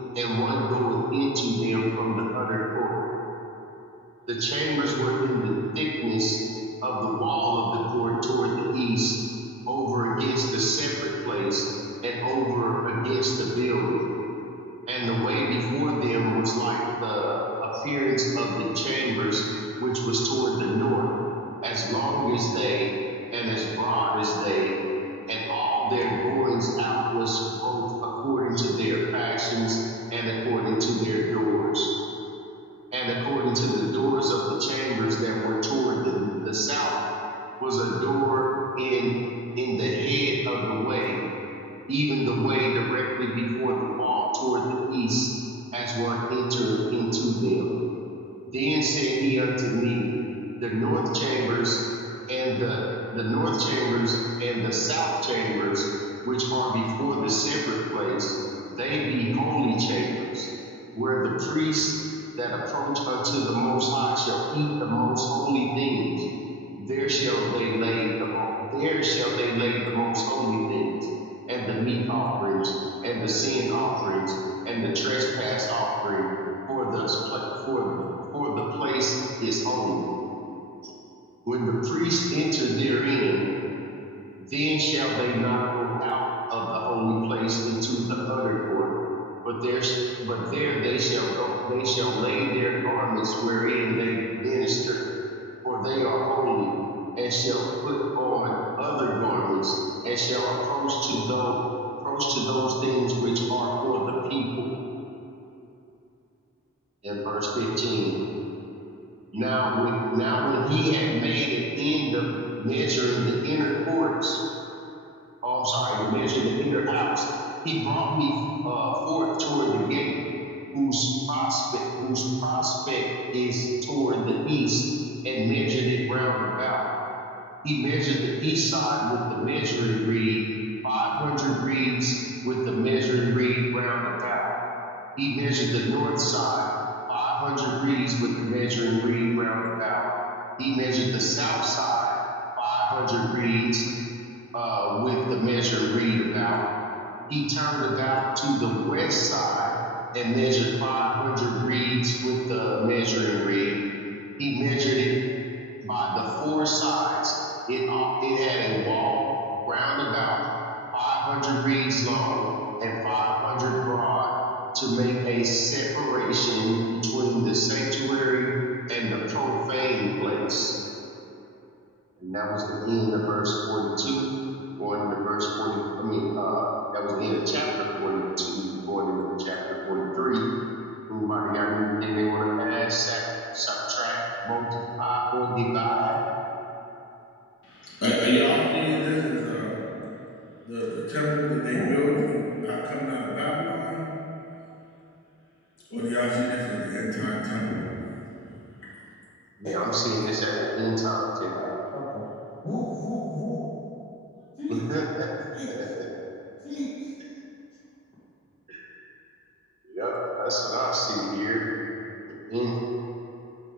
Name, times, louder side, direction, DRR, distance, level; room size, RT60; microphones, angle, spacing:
voice 1, 0.1-2.9 4.3-6.4 6.8-9.2 9.7-11.7 12.0-14.0 14.9-19.4 19.8-21.1 21.6-22.9 23.3-24.7 25.3-29.8 30.1-31.9 32.9-36.9 37.6-38.5 38.8-39.1 39.6-41.2 41.9-45.3 45.7-47.7 48.5-50.1 50.6-51.8 52.3-52.8 53.1-55.9 56.2-58.4 58.7-60.5 60.9-61.9 62.4-66.3 66.8-70.9 71.5-72.7 73.0-74.3 74.6-76.3 76.7-77.4 77.7-78.0 78.3-80.1 81.5-83.5 84.5-88.9 89.4-90.0 90.2-95.0 95.6-96.7 97.2-99.8 100.0-101.6 102.0-104.7 107.0-108.1 109.3-112.2 112.6-114.4 115.4-117.3 117.6-118.3 118.6-120.1 120.7-123.0 123.3-124.8 125.2-126.9 127.6-130.4 130.8-132.2 132.4-134.5 135.2-136.7 137.1-140.1 140.6-142.1 142.6-143.9 144.5-146.6 147.3-149.7 150.1-153.8 154.4-155.1 155.8-157.3 157.7-159.3 159.7-160.4 160.9-162.5 162.8-164.3 164.7-168.5 168.9-170.7 172.2-174.3 174.8-179.6 179.8-180.5 181.1-183.2 183.5-186.2 199.6-201.5 204.7-205.3 205.7-206.0 208.7-208.8 209.9-211.6 212.3-212.8, right 1 dB, 30° right, -4 dB, 0.8 m, -25 dB
voice 2, 187.6-189.8 190.6-194.1 195.9-197.8 198.8-198.9, left 1 dB, 60° left, -7 dB, 1.3 m, -26 dB
voice 3, 201.9-202.3 202.6-203.6 204.6-204.8 205.5-205.9 206.6-207.1, left 1 dB, 25° left, -12 dB, 1.0 m, -32 dB
6.6 x 3.5 x 4.7 m, 2.8 s
head